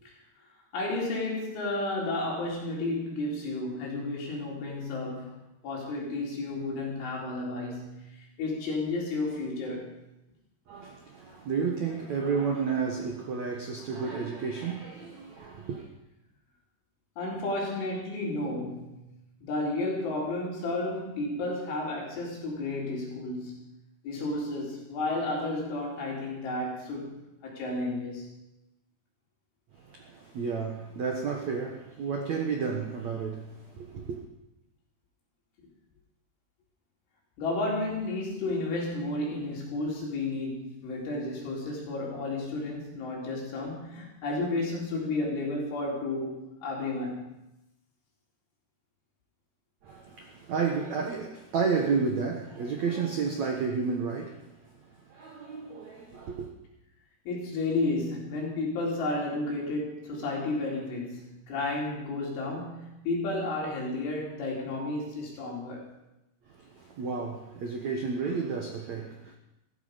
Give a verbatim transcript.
I D says the, the opportunity it gives you. Education opens up possibilities you wouldn't have otherwise. It changes your future. Do you think everyone has equal access to good education? Unfortunately, no. The real problems are people have access to great schools, resources, while others don't. I think that should a challenge is. Yeah, that's not fair. What can be done about it? Government needs to invest more in schools. We need better resources for all students, not just some. Education should be available for to everyone. I, I, I agree with that. Education seems like a human right. It really is. When people are educated, society benefits. Crime goes down. People are healthier. The economy is stronger. Wow, education really does affect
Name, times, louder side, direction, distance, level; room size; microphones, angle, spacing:
voice 1, 0.7-5.4 5.6-9.9 17.2-19.1 19.4-23.7 24.0-27.2 27.4-28.3 37.4-47.4 57.3-65.9, left 2 dB, 80° left, 6.4 m, -32 dB
voice 2, 10.7-15.9 29.8-34.2 49.8-56.5 66.5-69.3, right 5 dB, 80° right, 1.6 m, -32 dB
17.5 x 14.5 x 5.1 m
omnidirectional pair, 5.5 m